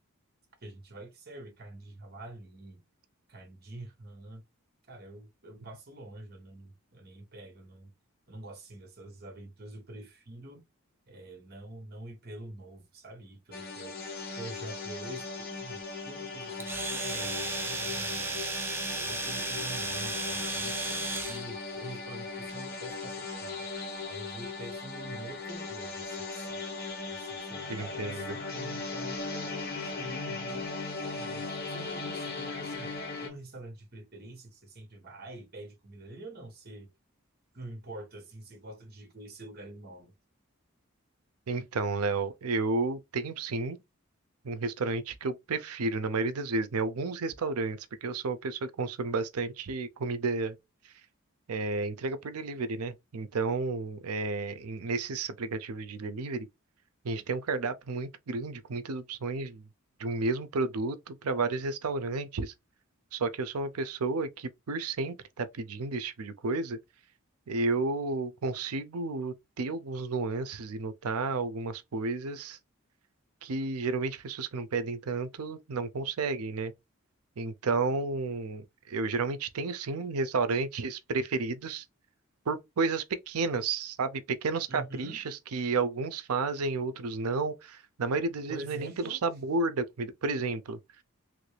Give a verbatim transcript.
que a gente vai servir carne de javali, carne de rã. Cara, eu, eu passo longe, eu, não, eu nem pego, eu não, eu não gosto assim dessas aventuras, eu prefiro é, não, não ir pelo novo, sabe? Ir pelo que eu, que eu já conheço, porque tudo que você falou é, é definitivamente, cara. Eu acho que o restaurante você não pode ficar fechado. Aí eu vi péssimo no terror, não sei se, não sei se é Entendo. basicamente essa mesma coisa. É, você tem, você, assim, tem um restaurante de preferência que você sempre vai e pede comida dele ou não? Você não importa assim, você gosta de conhecer lugares novos? Então, Léo, eu tenho sim um restaurante que eu prefiro, na maioria das vezes, né? Alguns restaurantes, porque eu sou uma pessoa que consome bastante comida, é, entrega por delivery, né? Então, é, em- nesses aplicativos de delivery, a gente tem um cardápio muito grande, com muitas opções de um mesmo produto para vários restaurantes. Só que eu sou uma pessoa que, por sempre estar pedindo esse tipo de coisa, eu consigo ter alguns nuances e notar algumas coisas que geralmente pessoas que não pedem tanto não conseguem, né? Então, eu geralmente tenho sim restaurantes preferidos por coisas pequenas, sabe? Pequenos Uhum. caprichos que alguns fazem, outros não. Na maioria das Por vezes não é nem pelo exemplo, sabor da comida. Por exemplo,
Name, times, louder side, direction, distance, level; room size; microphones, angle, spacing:
voice 1, 0.6-2.8 3.3-4.4 4.9-7.9 8.3-10.6 11.1-18.5 18.9-23.7 24.0-26.6 27.1-30.8 31.0-32.9 33.2-36.9 37.5-40.1 84.7-85.2 88.5-89.2, right 1 dB, 45° right, 1.2 m, -46 dB
sound 1, 13.5-33.3, left 3 dB, 45° left, 1.1 m, -38 dB
Domestic sounds home sounds, 16.6-21.4, right 3 dB, 10° right, 0.5 m, -34 dB
voice 2, 27.7-28.2 41.5-43.8 44.4-50.6 51.5-56.5 57.0-59.6 60.0-62.5 63.1-66.8 67.5-72.6 73.4-76.7 77.4-81.8 82.5-90.8, right 3 dB, 90° right, 0.6 m, -32 dB
3.1 x 2.6 x 3.3 m
head